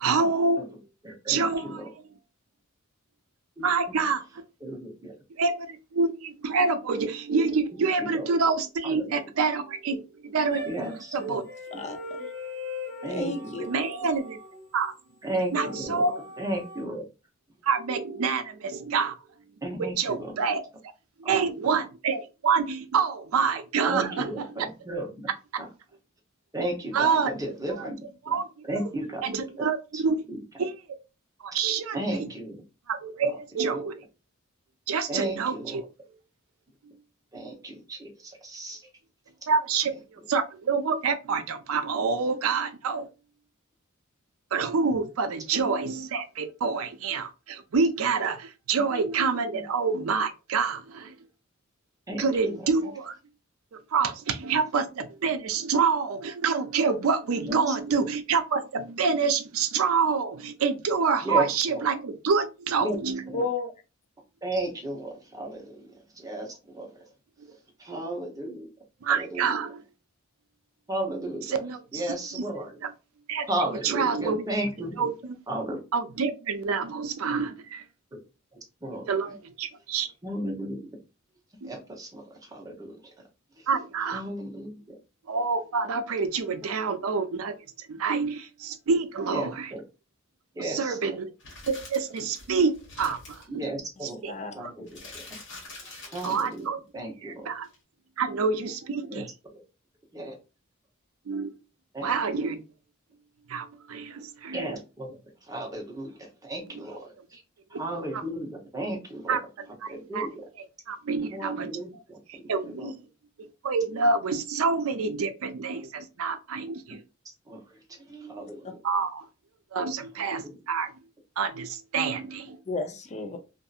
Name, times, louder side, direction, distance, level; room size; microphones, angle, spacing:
voice 1, 0.0-0.7 1.3-1.9 3.6-4.2 5.4-10.6 11.1-11.5 11.7-11.9 13.7-14.4 14.7-14.9 15.5-16.2 17.6-19.1 19.8-20.7 21.2-24.7 25.5-25.6 26.9-27.9 28.2-28.5 28.7-28.9 29.2-30.2 30.6-30.8 31.4-32.3 32.9-34.0 34.9-35.8 36.9-37.0 39.5-43.1 44.5-51.1 52.2-53.1 53.9-63.4 67.4-67.5 69.0-69.8 71.4-72.4 72.8-72.9 73.3-74.5 75.0-75.4 75.9-77.8 79.1-80.1 81.6-81.8 83.7-84.2 85.3-89.8 90.6-91.3 91.7-93.7 94.0-94.3 94.6-94.7 96.2-96.8 97.2-97.7 98.2-99.3 101.3-101.5 102.0-102.6 103.5-104.8 106.7-106.9 107.7-108.2 109.3-111.7 112.3-113.0 113.6-117.0 118.8-119.3 119.7-120.9 121.4-122.6, right 5 dB, 80° right, 0.5 m, -27 dB
voice 2, 1.0-1.7 3.6-3.7 4.6-5.1 8.0-8.3 8.8-9.1 10.7-10.9 11.3-11.4 13.0-13.5 15.2-16.0 16.4-17.0 19.6-20.2 21.2-21.4 23.9-25.1 26.5-28.0 28.7-29.2 30.3-30.4 31.9-32.6 33.7-33.8 35.1-35.7 37.3-38.8 48.7-48.8 49.5-49.6 52.1-52.2 57.4-57.7 61.2-61.5 61.7-61.8 62.8-62.9 63.3-63.4 64.4-65.7 66.2-66.5 66.7-66.9 67.8-68.7 69.1-69.5 70.9-71.6 71.9-72.7 73.5-75.0 75.5-75.8 78.1-78.2 78.8-79.0 80.2-80.9 81.6-82.2 82.5-83.0 84.1-85.0 89.2-89.8 90.6-91.1 93.5-94.2 94.5-95.0 95.8-96.6 96.9-97.5 99.1-99.2 99.5-99.6 100.1-100.4 101.9-102.1 104.5-105.1 105.5-106.1 106.4-107.0 107.7-109.4 109.9-110.3 111.3-112.2 112.7-112.9 117.5-117.6 118.1-118.7, right 1 dB, 15° right, 0.8 m, -33 dB
sound 1, 10.5-14.8 15.5-16.8, left 2 dB, 40° right, 1.3 m, -40 dB
voice 3, 11.7-12.3 13.1-13.9 63.3-63.7 94.0-94.9 118.6-118.7 122.7-123.4, left 3 dB, 35° left, 0.5 m, -33 dB
sound 2, 91.4-93.5 94.9-96.6 97.6-97.8, left 3 dB, 60° left, 1.3 m, -45 dB
2.6 x 2.5 x 2.4 m
head